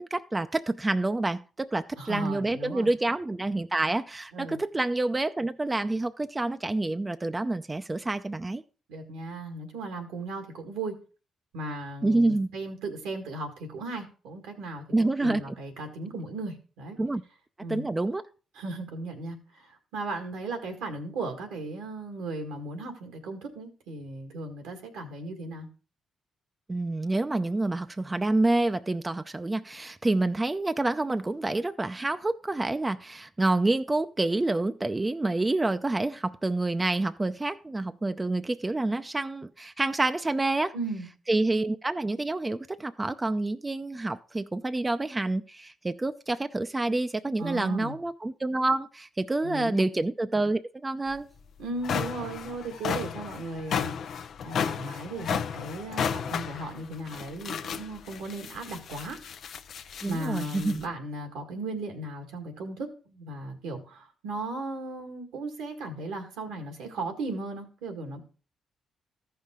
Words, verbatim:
Tính cách là thích thực hành luôn á bạn, tức là thích lăn vô Ờ, bếp đúng giống như rồi. đứa cháu mình đang hiện tại á, nó cứ Ừ. thích lăn vô bếp và nó cứ làm thì thôi cứ cho nó trải nghiệm rồi từ đó mình sẽ sửa sai cho bạn ấy. Được nha, nói chung là làm cùng nhau thì cũng vui, mà xem tự xem tự học thì cũng hay, cũng cách nào thì cũng Đúng rồi. tùy vào cái cá tính của mỗi người, đấy. Đúng rồi, cá tính Ừm, là đúng á. công nhận nha. Mà bạn thấy là cái phản ứng của các cái, ơ, người mà muốn học những cái công thức ấy, thì thường người ta sẽ cảm thấy như thế nào? Ừm, nếu mà những người mà thật sự họ đam mê và tìm tòi thật sự nha, thì mình thấy ngay cả bản thân mình cũng vậy, rất là háo hức, có thể là ngồi nghiên cứu kỹ lưỡng, tỉ mỉ, rồi có thể học từ người này, học người khác, ờ, học người từ người kia, kiểu là, nó săn hăng say, nó say mê á. Ừm. Thì thì đó là những cái dấu hiệu thích học hỏi, còn dĩ nhiên học thì cũng phải đi đôi với hành, thì cứ cho phép thử sai đi, sẽ có những Ờ. cái lần nấu nó cũng chưa ngon, thì cứ, Đồng ơ, ý. điều chỉnh từ từ thì nó sẽ ngon hơn. Ừm, đúng rồi, thôi thì cứ để cho mọi người, ờ, ờ, thoải mái để học cái, a, khả năng của họ như thế nào đấy thì cũng không có nên áp đặt quá. Đúng Mà rồi. bạn, à, có cái nguyên liệu nào trong cái công thức và, kiểu, nó cũng sẽ cảm thấy là sau này nó sẽ khó tìm hơn không? Kiểu, kiểu, nó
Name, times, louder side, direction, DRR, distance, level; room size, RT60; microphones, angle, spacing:
voice 1, 0.0-8.6 12.0-12.5 14.9-15.4 17.0-17.2 17.7-18.2 26.7-40.7 41.3-51.3 60.0-60.8, right 2 dB, 25° right, 9 dB, 0.6 m, -28 dB
voice 2, 2.0-2.9 4.3-4.6 8.9-11.0 11.5-17.0 17.6-17.8 18.6-25.7 40.7-41.1 47.4-48.0 49.4-49.9 51.6-59.2 60.1-68.2, right 2 dB, 85° right, 4 dB, 1.8 m, -36 dB
sound 1, 51.1-51.2 51.6-60.8, left 7 dB, 70° left, 0.5 m, -34 dB
14.0 x 5.7 x 3.7 m, 0.37 s
supercardioid pair, 50°, 0 cm